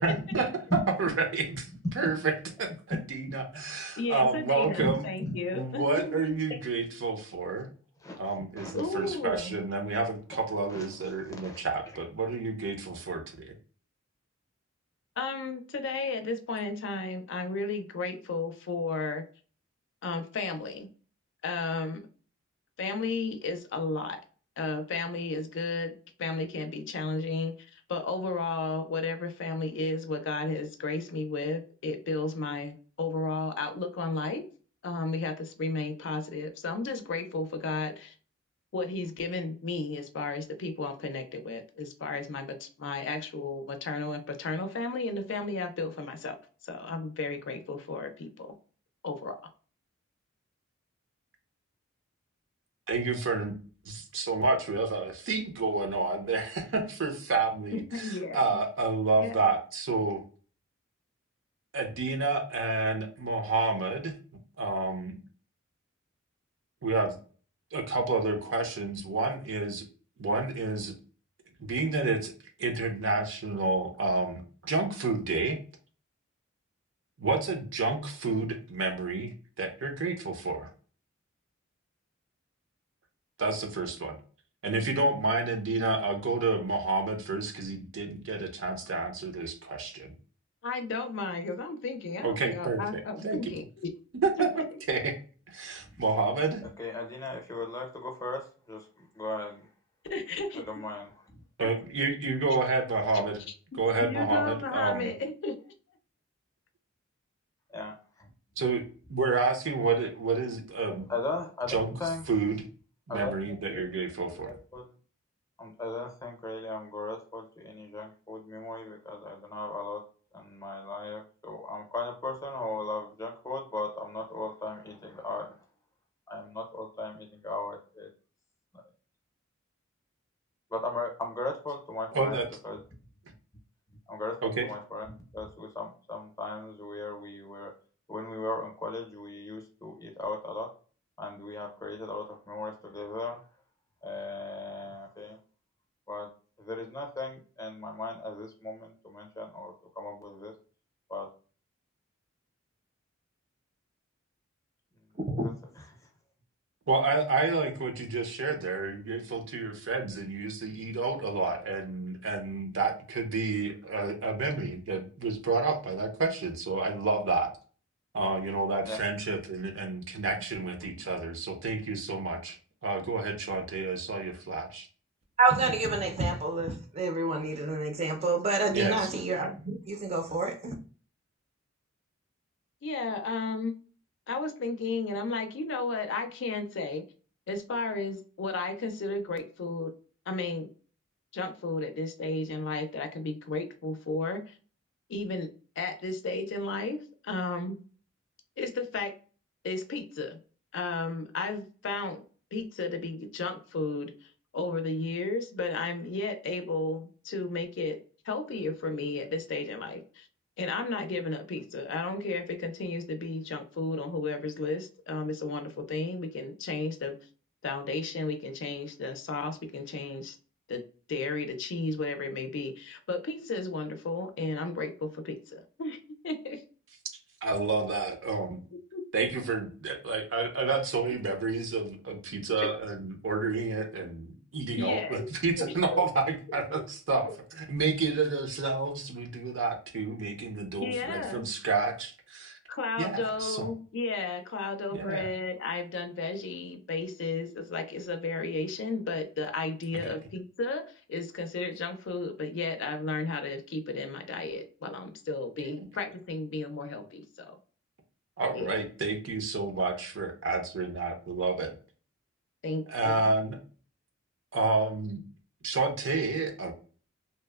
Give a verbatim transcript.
Right, perfect. Adina, Yes, uh, Adina. welcome. Thank you. What are you grateful for? Um, is the first Ooh. question. Then we have a couple others that are in the chat, but what are you grateful for today? Um, today at this point in time, I'm really grateful for um family. Um, family is a lot. Uh, family is good. Family can be challenging, but overall, whatever family is, what God has graced me with, it builds my overall outlook on life. Um, we have to s- remain positive. So I'm just grateful for God, what He's given me as far as the people I'm connected with, as far as my mat- my actual maternal and paternal family, and the family I've built for myself. So I'm very grateful for people overall. Thank you for so much. We have a theme going on there for family. Yeah. Uh, I love Yeah. that. So, Adina and Mohammed, um, we have a couple other questions. One is one is being that it's International um, Junk Food Day. What's a junk food memory that you're grateful for? That's the first one. And if you don't mind, Adina, I'll go to Mohammed first because he didn't get a chance to answer this question. I don't mind because I'm thinking. I, Okay, uh, I, perfect. I'm Thank thinking. you. Okay, Mohammed. Okay, Adina, if you would like to go first, just go ahead. I don't mind. Uh, you you go ahead, Mohammed. Go ahead, You go, Mohammed. Um, Muhammad. Yeah. so we're asking what it, what is a I don't I don't junk think food I don't memory think that you're grateful for? grateful. Um, I don't think really I'm grateful to any junk food memory because I don't have a lot in my life. So I'm kind of person who love junk food, but I'm not all time eating out. I'm not all time eating out. It's like, but I'm I'm grateful to my Oh, friends that's because I'm grateful to okay. my friends because we some sometimes where we were when we were in college we used to eat out a lot and we have created a lot of memories together. Uh, okay, but there is nothing in my mind at this moment to mention or to come up with this. But mm, that's it. Well, I, I like what you just shared there. You're grateful to your friends, and you used to eat out a lot, and and that could be a, a memory that was brought up by that question. So I love that. Uh, you know, that Yeah. friendship and, and connection with each other. So thank you so much. Uh, go ahead, Shante. I saw you flash. I was going to give an example if everyone needed an example, but Adina, I Yes. see you're you can go for it. Yeah, um, I was thinking, and I'm like, you know what? I can say, as far as what I consider great food, I mean, junk food at this stage in life that I can be grateful for, even at this stage in life, um, is the fact is pizza. Um, I've found pizza to be junk food over the years, but I'm yet able to make it healthier for me at this stage in life. And I'm not giving up pizza. I don't care if it continues to be junk food on whoever's list. Um, it's a wonderful thing. We can change the foundation, we can change the sauce, we can change the dairy, the cheese, whatever it may be. But pizza is wonderful, and I'm grateful for pizza. I love that. Um, thank you for like I, I got so many memories of, of pizza and ordering it and eating out Yes. with pizza and all that kind of stuff. Making it ourselves, we do that too, making the dough right Yeah. from scratch. Cloud Yeah, so dough. Yeah, cloud dough yeah. bread. I've done veggie bases. It's like it's a variation, but the idea Okay. of pizza is considered junk food, but yet I've learned how to keep it in my diet while I'm still being practicing being more healthy. So, All yeah, right. Thank you so much for answering that. Love it. thank you. And um Shantae, uh,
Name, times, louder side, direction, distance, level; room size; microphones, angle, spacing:
voice 1, 0.0-0.5 1.0-1.5 2.0-2.3 2.6-5.0 5.5-7.7 8.2-13.5 52.9-53.5 53.8-60.2 61.7-64.1 64.6-65.2 66.8-67.2 67.7-69.8 70.2-70.9 71.6-72.3 72.6-75.6 77.2-79.3 79.6-80.7 83.4-84.2 84.6-90.1 92.2-92.8 93.2-93.5 94.2-94.5 94.9-95.1 95.5-96.6 101.6-103.4 103.8-105.1 108.6-108.8 109.1-111.0 111.7-111.9 112.3-112.6 113.1-114.5 132.1-132.5 134.4-134.7 156.9-167.5 168.1-172.6 172.8-174.9 175.5-175.7 178.7-179.1 227.4-228.6 229.1-242.6 243.0-243.7 244.9-245.3 255.6-255.8 258.4-261.7 262.9-263.6 264.5-265.2 265.6-266.7, right 3 dB, 75° right, 0.6 m, -29 dB
voice 2, 4.0-6.4 8.7-9.6 15.2-19.2 20.0-20.9 21.4-22.1 22.8-24.2 24.6-34.4 34.8-38.1 38.7-46.4 46.6-48.5 49.0-49.4 57.7-58.6 59.2-59.4 90.6-93.9 100.0-100.6 101.6-101.7 104.0-105.6 182.8-183.8 184.3-187.0 187.5-189.9 190.3-190.7 191.3-194.5 195.1-195.5 195.8-197.8 198.6-199.1 199.6-200.4 200.7-202.2 202.5-204.1 204.5-208.0 208.3-210.3 210.6-217.2 217.6-220.4 220.7-220.8 221.1-226.0 226.2-226.6 228.9-229.2 234.7-235.2 235.6-236.0 236.7-236.8 240.8-241.5 242.7-257.6 258.5-258.7 262.6-263.3, left 3 dB, 65° left, 0.4 m, -33 dB
voice 3, 8.0-9.2 10.7-11.6 95.8-95.9 96.8-99.7 100.5-101.4 107.7-108.3 110.9-112.3 113.1-113.8 114.5-114.9 115.6-120.0 120.3-125.6 126.3-128.1 128.7-128.8 130.7-132.8 134.1-137.7 138.1-140.7 141.2-143.4 144.0-145.4 146.1-146.3 146.6-150.5 151.1-151.3 155.4-156.1 168.8-169.0 170.3-171.1, left 2 dB, 15° left, 0.6 m, -37 dB
voice 4, 175.4-180.7, right 3 dB, 35° right, 0.5 m, -28 dB
2.7 x 2.0 x 2.2 m
head